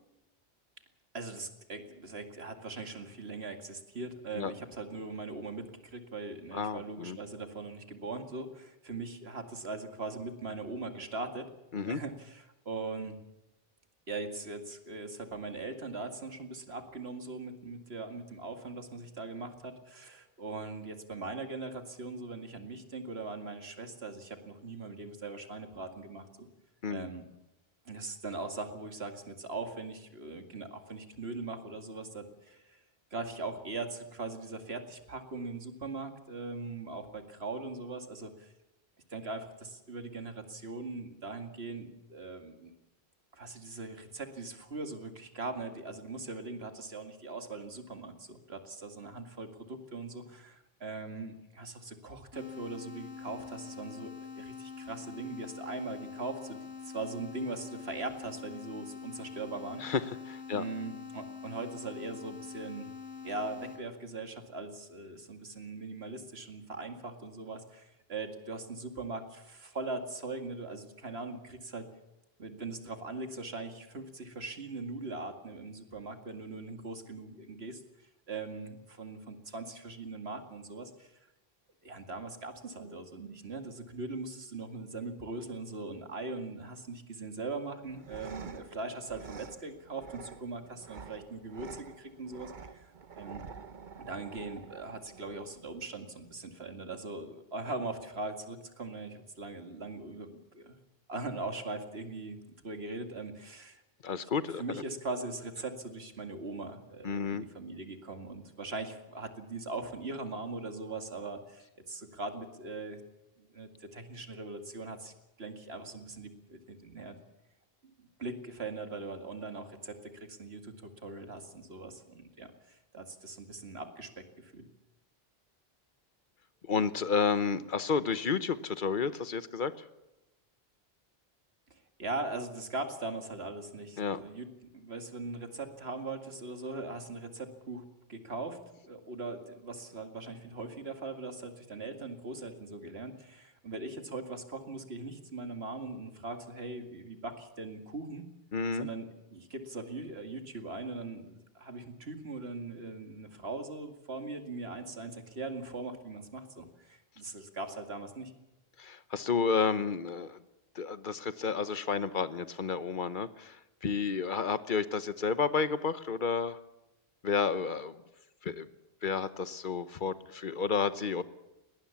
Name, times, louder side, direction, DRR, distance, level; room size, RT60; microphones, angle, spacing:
voice 1, 1.1-11.5 11.8-13.2 14.1-26.5 26.9-27.2 27.9-32.8 33.1-38.5 39.1-42.7 43.3-59.8 60.5-62.9 63.2-71.9 72.4-77.8 78.3-81.1 81.8-92.9 93.1-93.4 94.0-100.8 101.1-102.4 102.6-103.8 104.6-113.0 113.4-115.1 115.4-117.2 117.8-124.7 131.7-138.6 138.8-148.2 148.8-158.3, right 3 dB, 80° right, 6 dB, 2.5 m, -40 dB
voice 2, 6.5-7.2 11.7-12.0 26.8-27.1 59.8-60.6 104.0-104.6 107.0-107.4 126.6-129.7 134.0-134.2 148.5-148.9 158.8-160.4 160.7-163.6 163.8-166.6 167.2-168.0 168.4-168.7 169.0-171.2, left 5 dB, 55° left, 14 dB, 1.1 m, -31 dB
sound 1, 52.3-63.8, left 5 dB, 20° right, 4.8 m, -45 dB
sound 2, 87.8-95.8, right 6 dB, 50° right, 1.1 m, -49 dB
21.0 x 19.0 x 7.2 m, 0.95 s
omnidirectional pair, 1.0 m